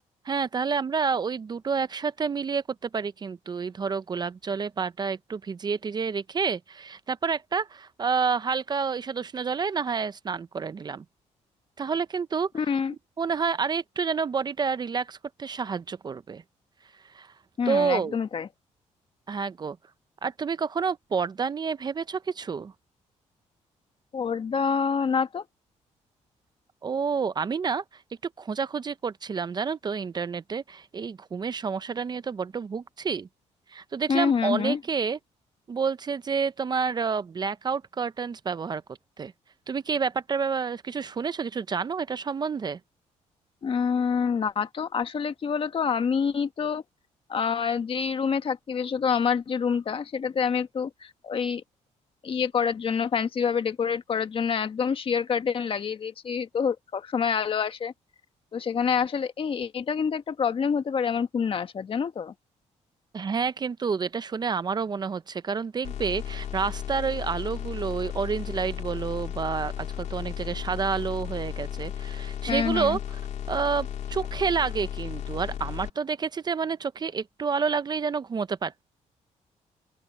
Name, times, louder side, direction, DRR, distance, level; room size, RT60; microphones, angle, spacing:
voice 1, 0.2-11.0 11.8-12.5 13.2-16.4 17.1-17.3 17.7-18.2 19.3-19.8 20.2-22.7 26.8-28.0 28.4-33.3 33.7-35.2 35.7-38.8 39.2-39.3 39.7-42.8 63.1-73.0 73.5-78.8, right 5 dB, 35° right, 0.6 m, -29 dB
voice 2, 12.5-12.9 17.6-18.5 24.1-25.4 34.1-34.8 43.6-46.8 47.3-51.6 52.2-57.9 58.5-62.3 72.5-73.0, left 6 dB, 45° left, 1.5 m, -27 dB
sound 1, 65.8-75.9, left 10 dB, 70° left, 3.7 m, -34 dB
open air
cardioid pair, 100°, 13 cm